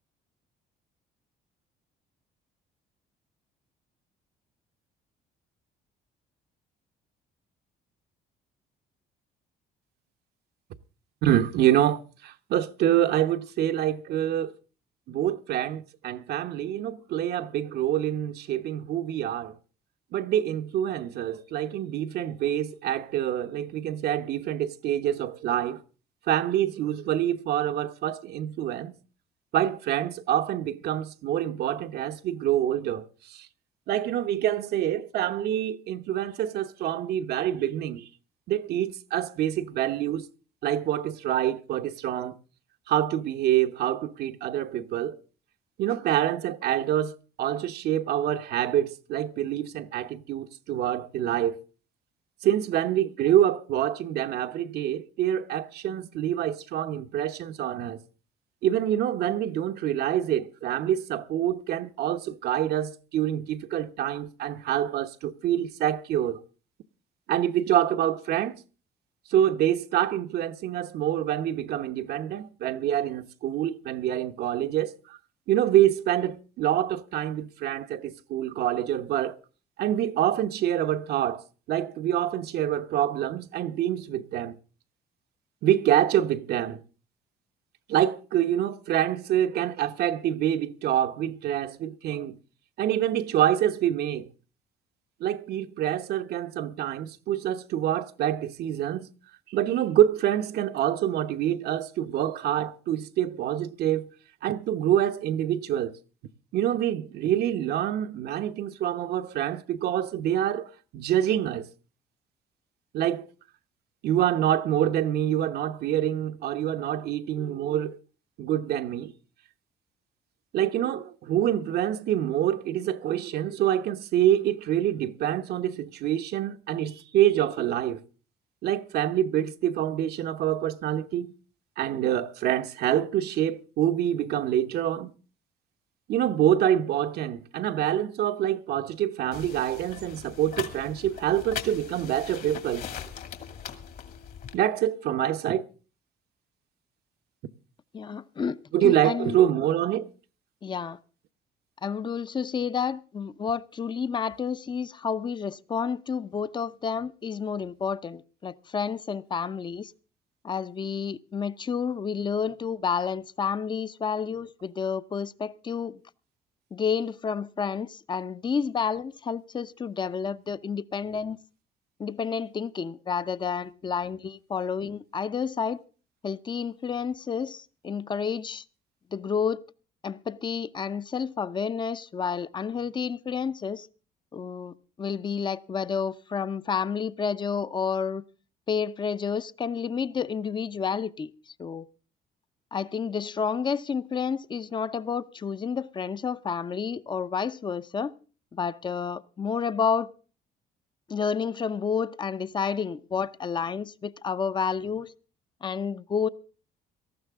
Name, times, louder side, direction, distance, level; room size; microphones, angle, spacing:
voice 1, 11.2-14.5 15.1-19.5 20.1-25.8 26.3-28.9 29.5-33.5 33.9-38.1 38.5-40.3 40.6-42.4 42.9-45.2 45.8-51.6 52.4-58.0 58.6-66.4 67.3-68.6 69.3-75.2 75.5-79.4 79.8-81.4 81.7-84.6 85.6-86.8 87.9-92.4 92.8-94.3 95.2-99.1 99.5-104.1 104.4-105.9 106.5-111.7 112.9-113.3 114.0-118.0 118.4-119.1 120.5-128.0 128.6-131.3 131.8-135.1 136.1-142.8 144.5-145.6 148.7-150.1, right 11 dB, 70° right, 1.0 m, -26 dB
sound 1, 139.3-144.6, left 8 dB, 60° left, 2.4 m, -40 dB
voice 2, 147.9-149.4 150.6-151.0 151.8-159.9 160.4-166.0 166.7-171.4 172.0-175.8 176.2-178.6 179.1-179.6 180.0-183.9 184.3-188.2 188.7-191.3 191.6-191.9 192.7-198.1 198.5-200.1 201.1-205.1 205.6-206.3, left 6 dB, 25° left, 0.7 m, -30 dB
18.5 x 14.0 x 3.6 m
cardioid pair, 110°, 17 cm